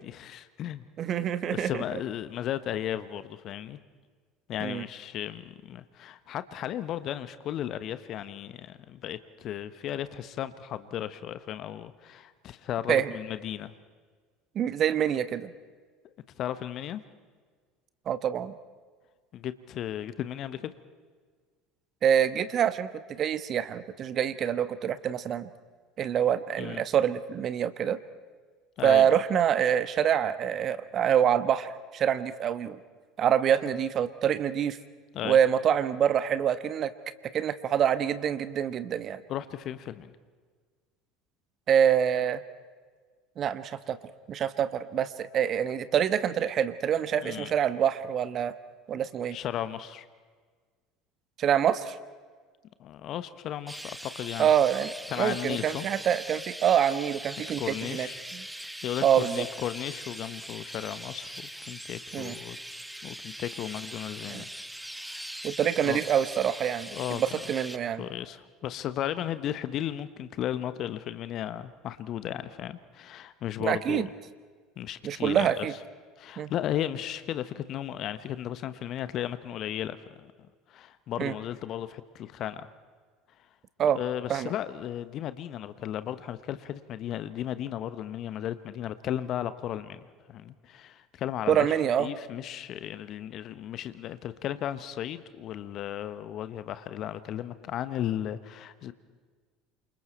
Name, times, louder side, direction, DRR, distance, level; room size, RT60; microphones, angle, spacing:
voice 1, 0.0-0.8 1.5-3.8 4.5-13.7 16.4-17.0 19.3-20.7 26.6-26.8 28.8-29.1 35.1-35.4 39.3-40.1 47.2-47.5 49.3-50.1 52.8-54.5 55.1-55.9 57.4-58.2 58.8-62.6 63.0-64.5 64.9-65.3 65.8-66.0 66.9-67.4 68.0-74.1 74.8-75.6 76.2-80.3 80.7-82.7 83.9-91.7 92.0-98.9, left 11 dB, 45° left, 13 dB, 1.1 m, -35 dB
voice 2, 1.0-1.8 4.6-4.8 12.9-13.1 14.5-15.5 18.1-18.5 22.0-25.5 26.0-28.0 28.8-32.8 33.2-34.8 35.2-36.9 37.3-39.2 41.7-42.4 43.4-44.0 44.3-48.5 48.9-49.4 51.4-51.9 54.4-58.1 58.3-58.4 59.0-59.5 62.1-62.4 64.3-64.4 65.4-68.0 73.6-74.1 75.0-75.7 76.4-76.5 81.2-81.3 83.8-84.0 84.3-84.5 91.5-92.1, right 9 dB, 40° right, 13 dB, 1.2 m, -26 dB
Chirp tweet, 53.7-67.8, right 1 dB, 5° right, 1.2 m, -41 dB
28.5 x 27.5 x 4.5 m, 1.5 s
figure-of-eight pair, 65°, 0 cm